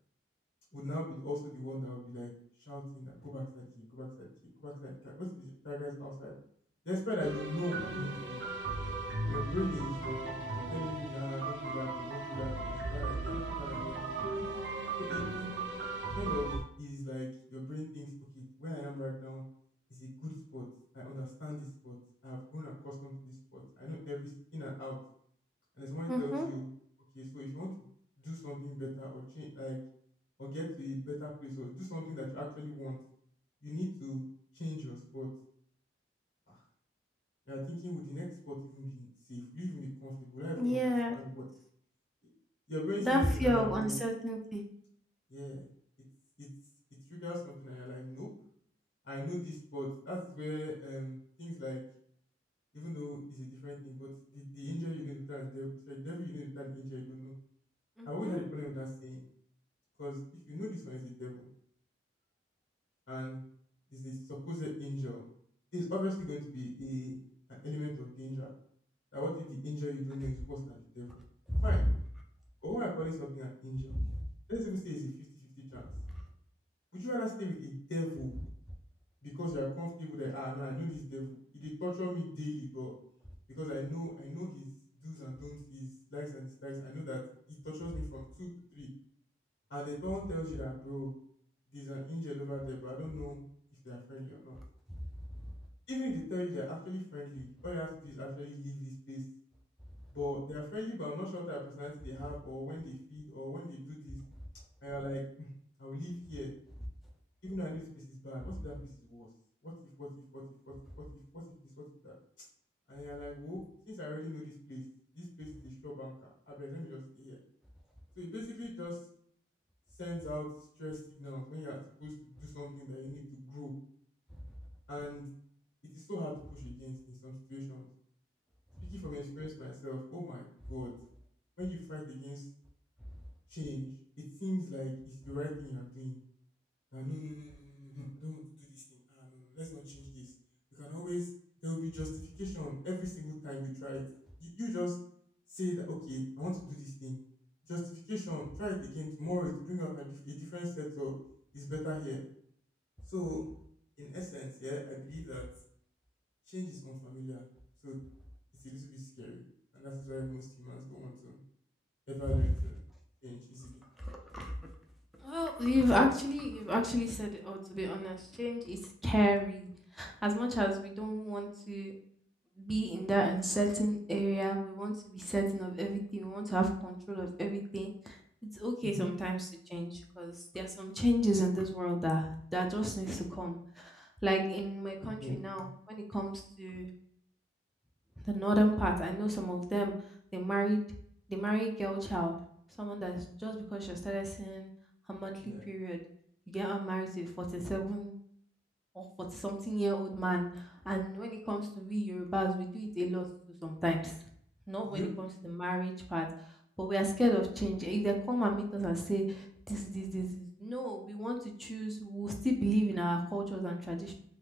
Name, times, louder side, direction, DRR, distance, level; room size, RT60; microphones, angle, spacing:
voice 1, 0.7-2.3 2.7-4.3 4.6-6.3 6.8-8.4 9.3-9.9 10.7-14.0 15.0-15.2 16.1-18.1 18.3-19.4 20.0-20.6 20.9-21.9 22.2-25.0 25.8-26.6 27.1-27.7 28.2-29.8 30.4-33.0 33.6-34.2 34.5-35.3 36.5-36.6 37.5-41.5 42.7-43.9 45.3-45.7 46.4-46.5 47.1-48.3 49.0-51.8 52.7-57.3 58.0-59.2 60.0-60.2 60.5-61.5 63.1-63.4 63.9-64.2 64.4-65.3 65.7-67.2 67.5-68.5 69.1-71.2 71.6-71.9 72.6-74.0 74.5-75.1 75.4-75.9 76.9-78.3 79.2-82.9 83.5-84.7 85.0-87.2 87.6-88.9 89.7-91.1 91.7-93.4 93.8-94.6 95.9-99.2 100.1-104.2 104.8-105.5 105.8-106.5 107.4-109.3 109.6-109.7 110.0-111.4 111.8-112.5 112.9-114.8 115.1-117.4 118.1-119.0 120.0-120.5 120.8-123.7 124.9-125.2 125.9-127.9 128.8-130.9 131.6-132.4 133.5-133.9 134.4-136.2 136.9-140.3 140.7-141.3 141.6-144.0 144.4-144.9 145.5-147.2 147.6-151.1 151.5-152.2 153.1-153.5 154.0-155.4 156.5-157.5 157.8-158.0 158.6-159.4 159.7-161.4 162.1-162.8 163.2-163.8 178.8-179.1 185.2-185.6 195.4-195.7 204.8-205.1, left 1 dB, 80° left, -4 dB, 1.3 m, -40 dB
sound 1, 7.2-16.6, right 3 dB, 75° right, 0.7 m, -37 dB
voice 2, 26.1-26.5 40.6-41.2 43.1-44.6 58.0-58.4 71.5-71.9 73.9-74.1 162.3-162.4 164.0-164.5 165.2-171.9 172.6-178.2 178.5-186.9 188.2-189.9 190.3-190.8 191.3-192.3 192.8-194.7 195.1-196.0 196.5-198.2 199.0-199.1 199.3-203.3 203.6-204.1 204.7-206.3 206.8-214.1, equal, ahead, 0 dB, 0.4 m, -33 dB
2.8 x 2.4 x 3.4 m, 0.63 s
head